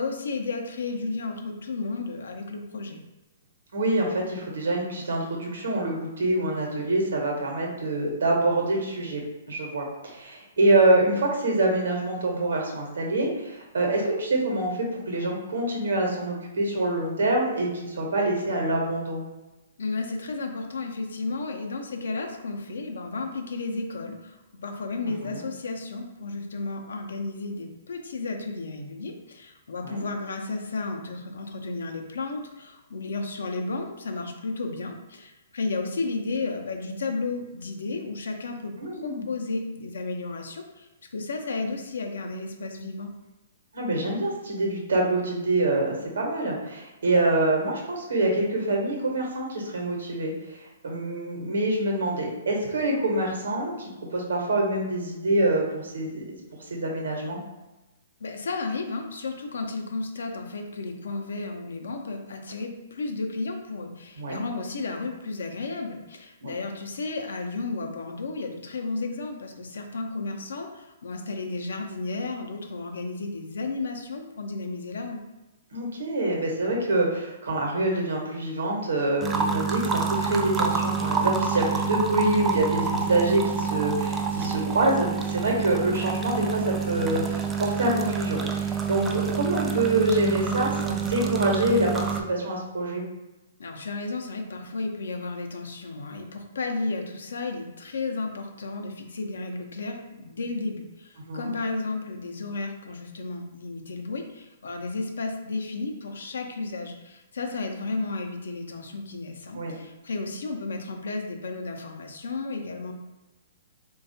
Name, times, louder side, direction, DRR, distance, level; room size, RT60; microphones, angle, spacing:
voice 1, 0.0-3.0 19.8-43.1 58.2-75.2 93.6-112.9, left 3 dB, 75° left, 3 dB, 0.5 m, -33 dB
voice 2, 3.7-9.2 9.5-19.2 25.2-25.4 29.8-30.0 38.8-39.2 43.7-56.4 56.7-57.4 64.2-64.4 66.4-66.5 75.7-93.0 101.3-101.5 109.5-109.7, right 2 dB, 80° right, 0 dB, 0.9 m, -26 dB
sound 1, 79.2-92.2, right 5 dB, 15° right, 0.3 m, -28 dB
3.3 x 2.3 x 2.6 m, 1.0 s
hypercardioid pair, 125°, 0 cm